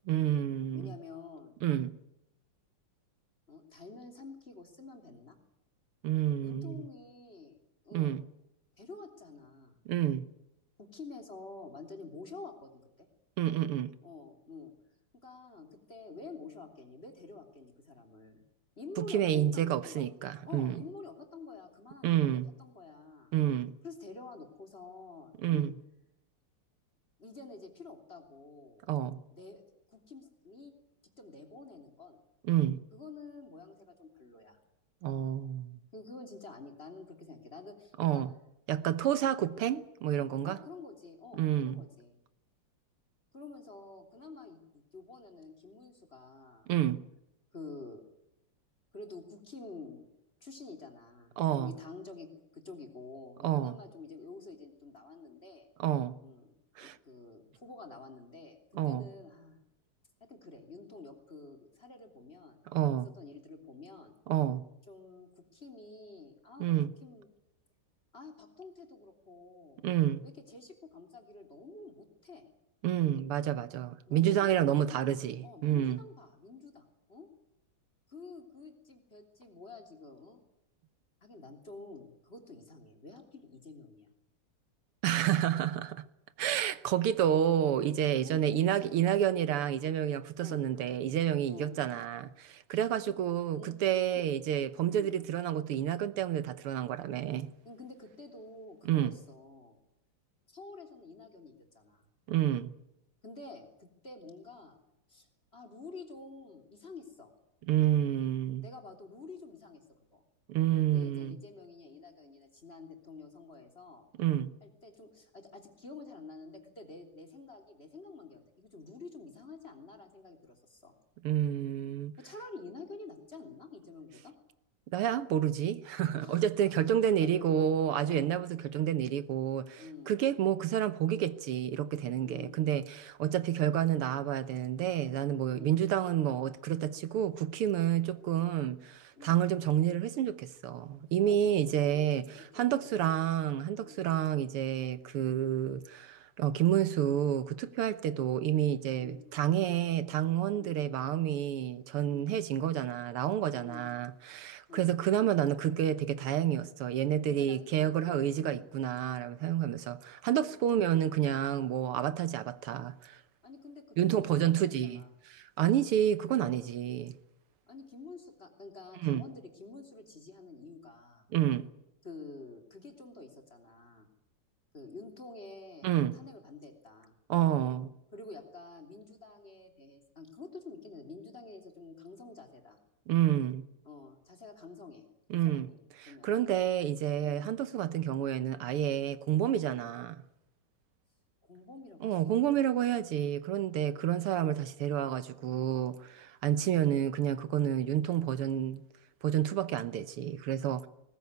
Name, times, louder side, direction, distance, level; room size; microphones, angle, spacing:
voice 1, 0.1-0.9 1.6-1.9 6.0-6.8 7.9-8.2 9.9-10.3 13.4-14.0 19.0-20.8 22.0-22.5 23.3-23.8 25.4-25.7 28.9-29.2 32.4-32.8 35.0-35.8 38.0-38.3 38.7-40.6 41.4-41.8 46.7-47.0 51.4-51.7 53.4-53.8 55.8-56.1 56.8-57.0 58.8-59.1 62.7-63.1 64.3-64.6 66.6-66.9 69.8-70.2 72.8-76.0 85.0-86.0 86.4-97.5 98.9-99.1 102.3-102.7 107.7-108.7 110.5-111.4 114.2-114.5 121.2-122.2 124.9-163.2 164.0-165.0 165.3-167.1 169.0-169.2 171.3-171.7 175.8-176.2 177.3-177.9 183.1-183.7 185.3-185.7 186.0-190.2 192.0-198.8 199.2-200.9, right 11 dB, 85° right, 2.0 m, -29 dB
voice 2, 0.7-1.6 3.5-5.4 6.4-7.6 7.8-8.2 8.8-9.8 10.8-13.1 14.0-14.7 15.2-18.5 18.8-20.1 20.5-23.3 23.8-25.6 27.2-28.8 29.3-29.6 29.9-30.7 31.2-32.2 32.9-34.6 35.9-38.2 40.4-42.2 43.3-46.7 47.5-48.0 48.9-50.1 50.4-52.3 52.5-55.7 56.2-56.5 56.8-58.6 58.9-59.6 60.2-62.6 63.2-64.1 64.9-67.3 68.1-69.9 70.2-72.5 74.1-74.9 75.4-77.3 78.1-80.4 81.2-84.1 88.2-89.1 90.4-90.7 91.5-91.7 92.7-93.0 93.6-93.7 94.1-94.2 94.9-95.1 97.6-99.8 100.5-102.0 103.2-104.8 105.1-107.3 108.6-109.8 110.1-110.2 110.9-114.1 114.6-120.9 122.2-124.3 126.1-126.9 127.2-127.7 128.0-128.4 129.8-130.2 132.2-132.6 135.5-135.8 139.2-139.4 141.2-143.0 143.8-144.1 149.0-149.2 150.6-150.8 152.1-152.4 153.5-153.9 154.7-154.9 157.3-158.6 160.5-160.6 163.4-165.1 167.7-171.3 172.0-174.1 174.7-177.2 178.1-182.8 183.8-185.1 185.3-185.8 186.1-186.3 187.2-187.5 191.4-192.7, left 3 dB, 25° left, 3.5 m, -49 dB
20.5 x 19.5 x 9.6 m
omnidirectional pair, 2.4 m